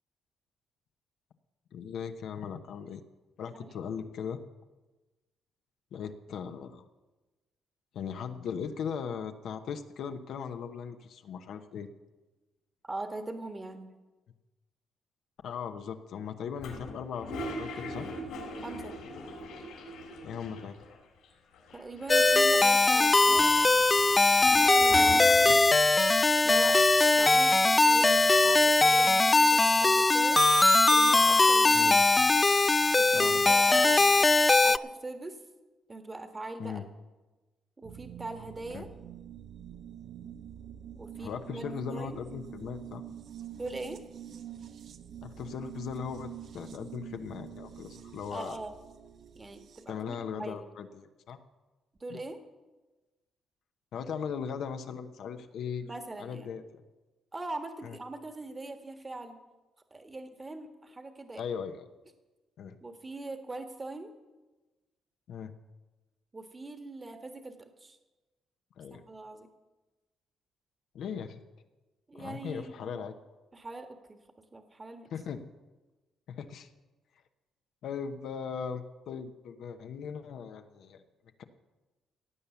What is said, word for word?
ازيك يا ملك عامل ايه؟ امبارح كنت بقلب كده، لقيت آه، يعني حد لقيت كده بتاع تيست كده بيتكلم عن اللوف لانجوجز ومش عارف ايه. اه، ترتيبهم يعني. اه بالظبط، هما تقريبا مش عارف اربع حاجات كده صح؟ خمسة. ايه هما طيب؟ تقريبا في اللي هو بتاع ال- اللي هو silent avoidance passive كده، ان انت مثلا تخلي كده ترمي اكتر من مم. حاجة. وفي اللي اه هو active service لما تبقى افعال مم. بقى. وفي بتاع الهدايا. وفي هو اكتف سيرفيس ده اللي هو valentine. تقدم خدمات صح؟ تقول ايه؟ اكتف سيرفيس ده اللي هو ت- تقدم خدمة يعني او كده صح؟ اللي اه، هو اه، يعني تبقى كل تعملها الغدا افعال. والحاجات دي يعني صح؟ تقول ايه؟ لو تعمل الغدا مثلا مش عارف ايه مثلا الحاجات يعني. ديت يعني. اه، عملت مم. عملت مثلا هدية فيها فعل. يعني فاهم حاجة كده يعني. ايوه ايوه. مم. وفي quality time. مم. وفي الفيزيكال تاتش. ايوه. استغفر الله العظيم. ليه يا ستي؟ ما ممكن يبقى في يعني الحلال عادي. في حلال اوكي، خلاص لو في حلال ماشي. ماشي. طيب آه، طيب بما إننا يعني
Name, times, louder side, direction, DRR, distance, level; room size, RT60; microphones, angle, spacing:
voice 1, 1.7-3.0 3.4-4.4 5.9-6.8 7.9-11.9 15.4-18.1 20.2-20.8 25.1-25.5 31.7-32.0 33.1-33.6 36.6-36.8 38.7-38.9 41.2-43.0 45.2-48.6 49.9-51.4 52.1-52.2 53.9-55.9 56.2-56.8 57.8-58.0 61.4-61.9 62.6-62.8 65.3-65.5 68.8-69.0 70.9-71.4 72.2-73.1 75.1-75.5 76.3-76.7 77.8-81.0 81.4-81.5, left 7 dB, 70° left, 6 dB, 0.9 m, -38 dB
voice 2, 12.8-13.9 18.6-19.0 21.7-23.9 24.5-25.3 26.3-26.8 27.2-30.4 30.9-32.0 32.9-34.3 34.6-35.4 35.9-36.9 37.8-38.9 41.0-42.2 43.6-44.0 48.3-48.7 49.3-50.6 52.0-52.4 55.8-56.5 57.3-59.4 59.9-61.4 62.8-64.1 66.3-68.0 68.9-69.5 72.1-73.0 73.5-74.2 74.5-75.1, right 2 dB, 25° right, 6 dB, 1.5 m, -42 dB
Toilet flush, 16.6-21.0 21.2-21.3 21.5-22.4 22.9-25.7, left 1 dB, 90° left, 3.9 m, -40 dB
sound 1, 22.1-34.8, left 3 dB, 20° left, 0.3 m, -21 dB
sound 2, 37.8-49.8, right 10 dB, 60° right, 0.8 m, -46 dB
16.5 x 8.5 x 7.0 m, 1.2 s
cardioid pair, 90°, 0 cm